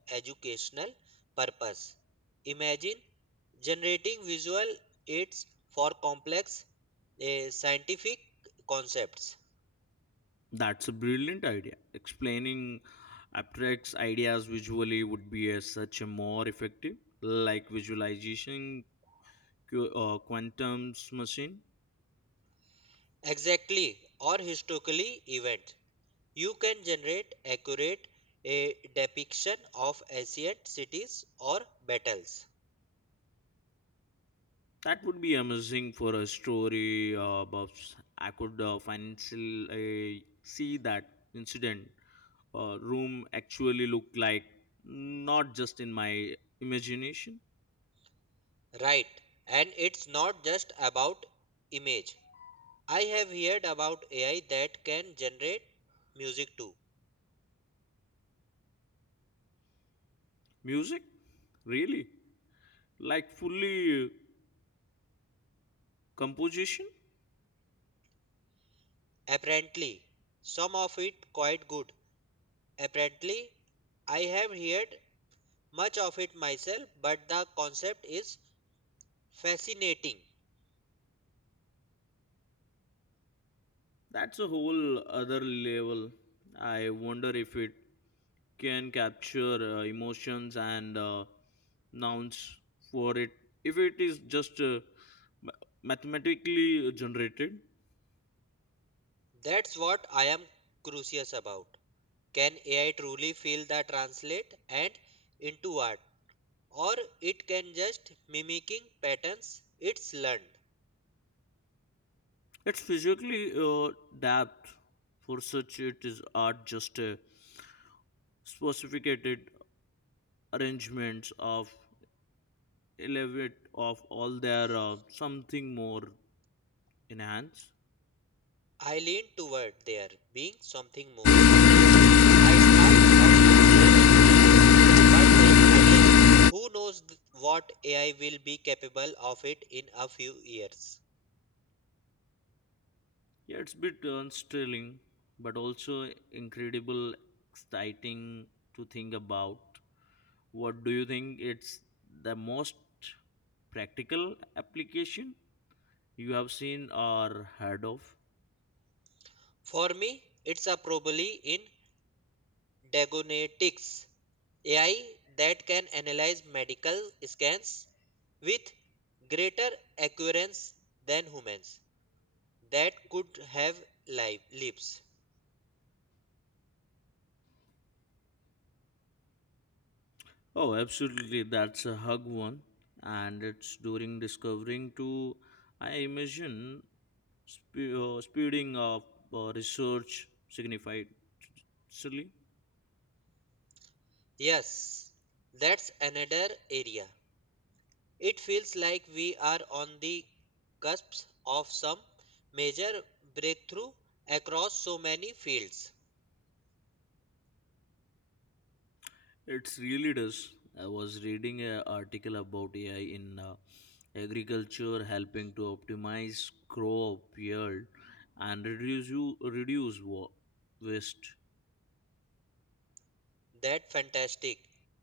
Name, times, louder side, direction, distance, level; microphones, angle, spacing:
voice 1, 0.1-0.9 1.4-1.9 2.4-3.0 3.6-4.8 5.1-5.4 5.8-6.6 7.2-8.2 8.7-9.3 23.2-25.6 26.4-28.0 28.4-32.4 48.7-49.2 49.5-51.3 51.7-52.1 52.9-55.6 56.2-56.7 69.3-70.0 70.4-71.9 72.8-73.5 74.1-75.0 75.7-78.3 79.4-80.2 99.4-100.5 100.8-101.6 102.3-104.4 104.7-105.0 105.4-106.0 106.7-108.0 108.3-110.5 128.8-130.1 130.3-131.4 132.4-134.7 135.1-136.1 136.5-141.0 159.7-161.7 162.9-164.0 164.6-167.8 168.4-168.7 169.3-170.7 171.1-171.8 172.7-175.0 194.4-195.0 195.5-197.1 198.2-200.2 200.8-202.1 202.5-203.0 203.4-203.9 204.3-205.9 223.6-224.6, right 4 dB, 30° right, 4.6 m, -33 dB
voice 2, 10.5-11.8 12.0-18.8 19.7-21.6 34.8-41.1 41.3-41.9 42.5-44.6 44.8-47.4 52.4-52.7 60.6-61.0 61.6-62.1 63.0-64.1 66.2-66.9 84.1-86.2 86.4-87.8 88.6-91.4 91.9-92.5 92.9-93.4 93.6-95.2 95.4-95.5 95.8-97.6 112.7-114.7 115.3-117.8 118.5-119.4 120.5-121.8 123.0-126.2 127.1-127.6 143.5-145.0 145.4-147.2 147.7-148.5 148.8-149.6 150.5-151.8 152.1-152.7 153.0-153.1 153.7-155.3 156.2-158.1 180.5-182.6 183.0-185.4 185.8-186.8 187.5-190.3 190.5-191.1 191.9-192.3 209.5-213.6 214.1-220.3 220.8-221.3, left 3 dB, 50° left, 3.3 m, -34 dB
sound 1, 131.2-136.5, left 7 dB, 65° left, 0.5 m, -16 dB
head